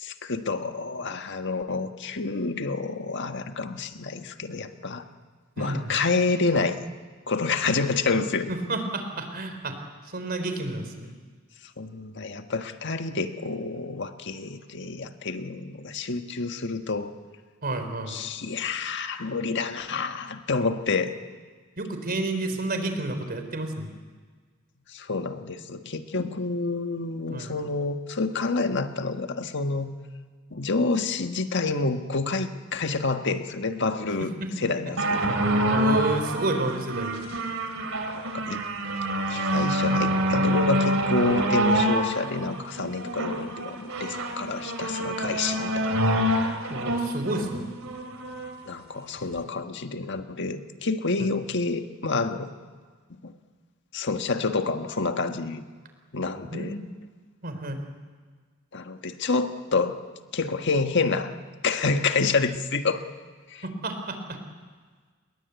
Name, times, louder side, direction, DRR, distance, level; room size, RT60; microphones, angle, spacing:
voice 1, 0.0-5.0 5.6-6.8 7.3-8.5 11.8-17.1 18.1-21.1 24.9-30.0 30.5-34.3 34.6-35.4 38.1-38.6 39.3-46.1 48.7-52.5 53.2-53.3 53.9-55.6 56.1-56.8 58.7-60.0 60.3-61.4 61.6-63.0 63.5-63.6, left 3 dB, 55° left, 7 dB, 1.5 m, -28 dB
voice 2, 5.6-5.9 8.5-9.8 10.1-11.1 17.6-18.2 21.8-23.9 27.3-27.6 34.2-34.5 35.7-37.2 46.7-47.7 51.2-51.3 56.5-56.8 57.4-57.8 63.6-64.4, right 2 dB, 45° right, 7 dB, 4.0 m, -30 dB
sound 1, 35.0-48.5 49.3-49.4, right 1 dB, 70° right, 3.6 m, -26 dB
28.5 x 22.0 x 8.2 m, 1.5 s
head